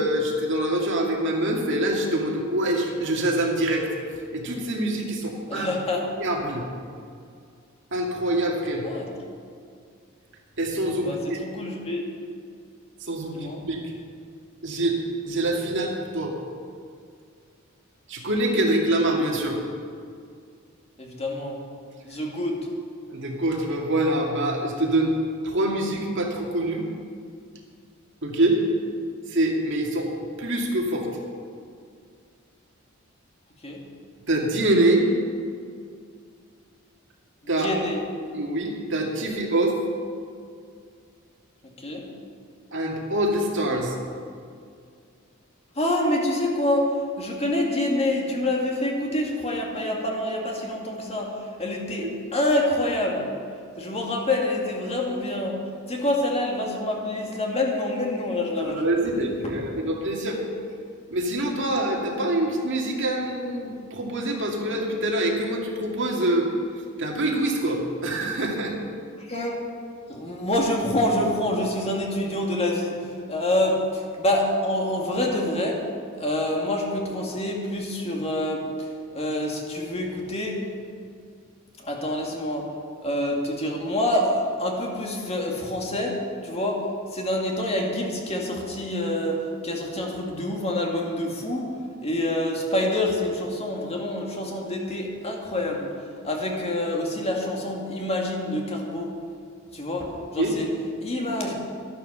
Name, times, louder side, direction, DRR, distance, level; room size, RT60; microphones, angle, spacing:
voice 1, 0.0-3.9 4.3-5.7 6.2-6.6 7.9-8.9 10.6-11.4 13.0-13.9 14.6-15.0 15.3-16.3 18.1-19.6 23.1-25.1 25.4-26.9 28.2-28.6 29.3-30.1 30.4-31.1 34.3-35.1 37.5-37.7 38.3-39.8 42.7-44.0 52.0-52.1 58.6-60.4 61.1-66.5 67.0-68.8 100.4-100.5, right 1 dB, 60° right, 0 dB, 2.2 m, -25 dB
voice 2, 5.5-6.0 8.8-9.1 11.0-12.0 13.3-13.6 21.0-21.6 22.0-22.6 33.6-33.8 37.6-38.0 41.6-42.1 45.8-53.3 53.8-58.9 59.4-59.6 69.2-69.6 70.1-75.8 76.2-80.6 81.8-82.7 83.0-86.8 87.1-91.7 92.0-95.9 96.2-99.1 99.7-100.7 101.0-101.5, left 1 dB, 30° left, 0 dB, 2.2 m, -27 dB
12.5 x 11.0 x 6.8 m, 2.3 s
head